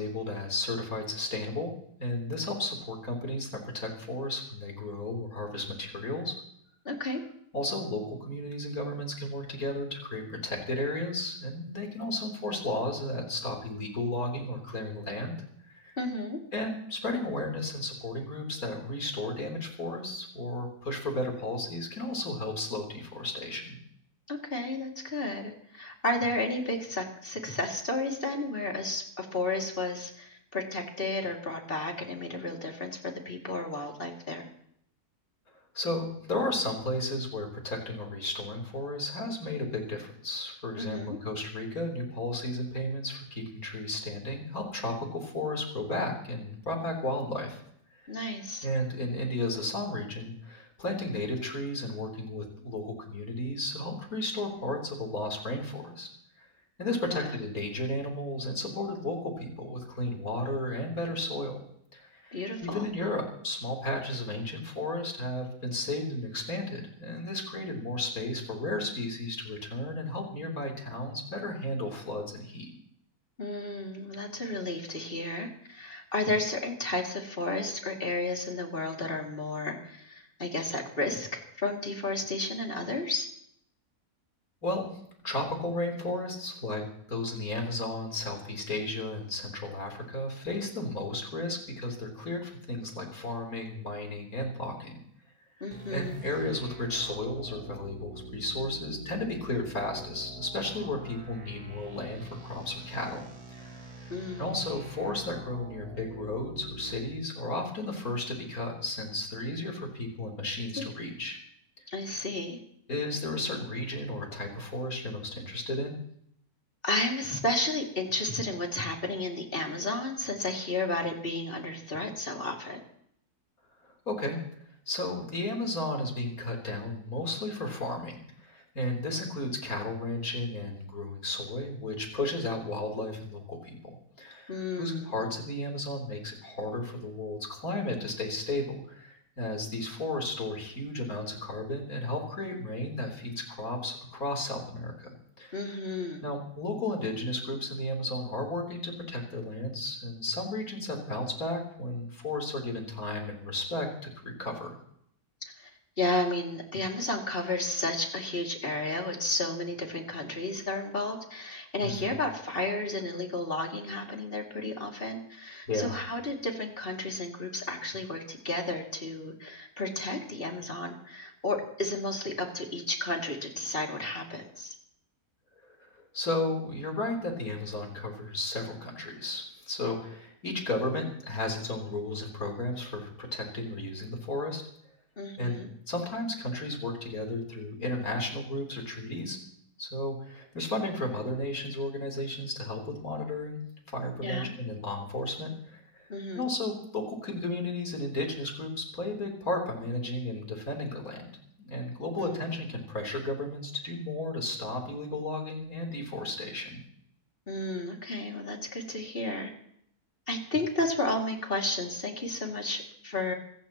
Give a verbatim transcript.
labeled as certified sustainable, and this helps support companies that protect forests when they grow or harvest materials. Okay. Also, local communities and governments can work together to create protected areas, and they can also enforce laws that stop illegal logging or clearing land. Mm-hmm. And spreading awareness and supporting groups that restore damaged forests or push for better policies can also help slow deforestation. Okay, that's good. Are there any big suc success stories then where a, s- a forest was protected or brought back and it made a real difference for the people or wildlife there? So, there are some places where protecting or restoring forests has made a big difference. For example, Mm-hmm. in Costa Rica, new policies and payments for keeping trees standing helped tropical forests grow back and brought back wildlife. Nice. And in India's Assam region, planting native trees and working with local communities helped restore parts of a lost rainforest. And this Wow. protected endangered animals and supported local people with clean water and better soil. Even Beautiful. in Europe, small patches of ancient forest have been saved and expanded, and this created more space for rare species to return and help nearby towns better handle floods and heat. Mm, that's a relief to hear. Are there certain types of forests or areas in the world that are more, I guess, at risk from deforestation than others? Well, tropical rainforests, like those in the Amazon, Southeast Asia, and Central Africa, face the most risk because they're cleared for things like farming, mining, and logging. And Mm-hmm. areas with rich soils or valuable resources tend to be cleared fastest, especially where people need more land for crops or cattle. And Mm, also, forests that grow near big roads or cities are often the first to be cut since they're easier for people and machines to reach. I see. Is there a certain region or a type of forest you're most interested in? I'm especially interested in what's happening in the Amazon since I hear about it being under threat so often. Okay, so the Amazon is being cut down mostly for farming, and this includes cattle ranching and growing soy, which pushes out wildlife and local people. Losing Mm, parts of the Amazon makes it harder for the world's climate to stay stable, as these forests store huge amounts of carbon and help create rain that feeds crops across South America. mm-hmm. Now, local indigenous groups in the Amazon are working to protect their lands, and some regions have bounced back when forests are given time and respect to recover. Yeah, I mean, the Amazon covers such a huge area with so many different countries that are involved. And I hear hmm about fires and illegal logging happening there pretty often. So, Yeah. how do different countries and groups actually work together to protect the Amazon? Or is it mostly up to each country to decide what happens? So you're right that the Amazon covers several countries. So each government has its own rules and programs for protecting or using the forest. Mm-hmm. And sometimes countries work together through international groups or treaties. So there's funding from other nations or organizations to help with monitoring, fire Yeah. prevention, and law enforcement. And Mm-hmm. also, local co- communities and indigenous groups play a big part by managing and defending the land. And global attention can pressure governments to do more to stop illegal logging and deforestation. Mm, okay, well, that's good to hear. I think those were all my questions. Thank you so much for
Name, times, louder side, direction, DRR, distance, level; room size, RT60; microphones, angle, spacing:
voice 1, 0.0-1.7 2.0-6.4 7.5-15.4 15.7-15.9 16.5-23.8 35.7-47.6 48.0-48.2 48.6-56.1 56.4-56.5 56.8-61.6 61.9-72.7 84.6-84.9 85.2-86.8 87.1-95.0 95.9-104.1 104.4-111.4 111.8-111.9 112.9-116.0 123.8-124.4 124.9-133.8 134.2-145.1 145.4-145.6 146.2-153.9 154.2-154.8 161.8-162.1 165.7-166.0 175.6-184.6 185.4-185.6 185.9-189.4 189.8-196.1 196.3-201.3 201.6-206.8, left 2 dB, 70° left, 2 dB, 4.2 m, -34 dB
voice 2, 6.8-7.2 16.0-16.4 24.3-34.5 40.8-41.2 48.1-48.7 57.1-57.3 62.3-62.9 73.4-83.3 95.6-96.2 104.1-104.5 110.8-110.9 111.9-112.6 116.8-122.8 134.5-135.1 145.5-146.2 155.6-155.7 156.0-174.7 185.2-185.7 194.2-194.5 196.1-196.5 202.2-202.4 207.5-209.5 210.3-213.3, left 2 dB, 35° left, 1 dB, 2.8 m, -32 dB
sound 1, 95.7-107.0, right 2 dB, 75° right, 2.3 m, -45 dB
26.0 x 14.5 x 3.0 m, 0.70 s
omnidirectional pair, 1.6 m